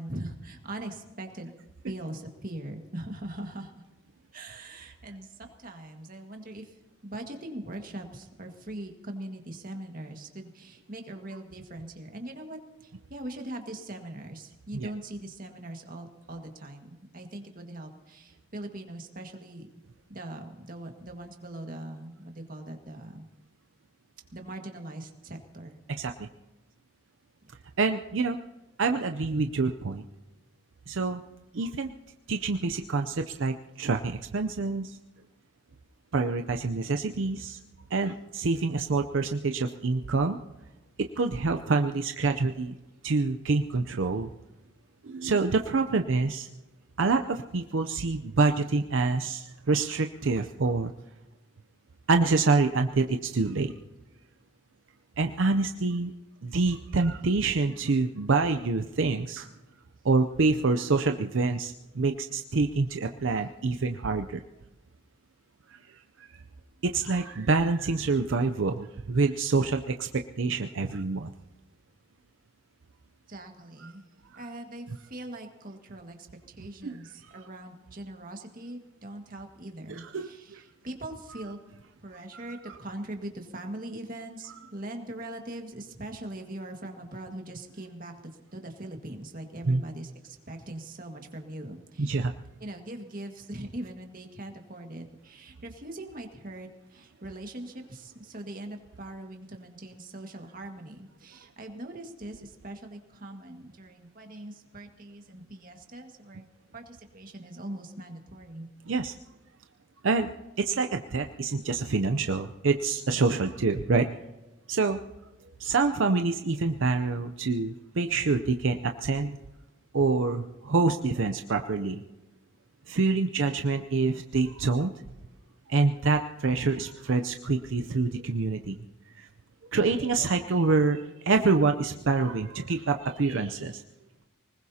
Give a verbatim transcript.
Unexpected bills appear. And sometimes I wonder if budgeting workshops or free community seminars could make a real difference here. And you know what? Yeah, we should have these seminars. You Yeah. don't see these seminars all, all the time. I think it would help Filipinos, especially the the one- the ones below the what they call that the the marginalized sector. Exactly. And you know, I would agree with your point. So even t- teaching basic concepts like tracking expenses, prioritizing necessities, and saving a small percentage of income, it could help families gradually to gain control. So the problem is, a lot of people see budgeting as restrictive or unnecessary until it's too late. And honestly, the temptation to buy new things or pay for social events makes sticking to a plan even harder. It's like balancing survival with social expectation every month. Exactly. And I feel like cultural expectations around generosity don't help either. People feel pressure to contribute to family events, lend to relatives, especially if you are from abroad who just came back to, to the Philippines. Like Mhm. everybody's expecting so much from you. Yeah. You know, give gifts even when they can't afford it. Refusing might hurt relationships, so they end up borrowing to maintain social harmony. I've noticed this especially common during weddings, birthdays, and fiestas where participation is almost mandatory. Yes. And it's like a debt isn't just a financial, it's a social too, right? So some families even borrow to make sure they can attend or host events properly, fearing judgment if they don't, and that pressure spreads quickly through the community, creating a cycle where everyone is borrowing to keep up appearances.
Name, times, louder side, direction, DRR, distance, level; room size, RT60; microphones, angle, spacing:
voice 1, 0.0-1.5 1.9-3.7 4.3-6.8 7.0-19.7 20.1-23.3 24.3-25.8 73.3-74.1 74.4-76.2 76.5-81.6 82.0-88.1 88.5-92.2 92.6-106.5 106.7-108.7, right 1 dB, 45° right, 4 dB, 1.8 m, -41 dB
voice 2, 26.0-26.3 27.8-28.4 28.8-30.0 30.9-31.2 31.5-31.9 32.3-35.0 36.1-37.6 37.9-40.4 41.0-42.7 43.0-44.3 45.0-46.5 47.0-50.9 52.1-53.7 55.2-56.1 56.4-59.5 60.0-64.4 65.7-66.3 66.8-71.3 76.8-77.0 77.3-77.4 79.9-80.6 82.3-82.7 89.7-89.8 92.0-92.3 108.9-109.1 110.0-110.3 110.6-114.1 114.7-115.0 115.6-119.4 119.9-122.0 122.9-124.9 125.7-128.7 129.2-129.3 129.7-133.8, right 3 dB, 70° right, 6 dB, 0.6 m, -26 dB
24.5 x 20.0 x 2.8 m, 1.1 s
head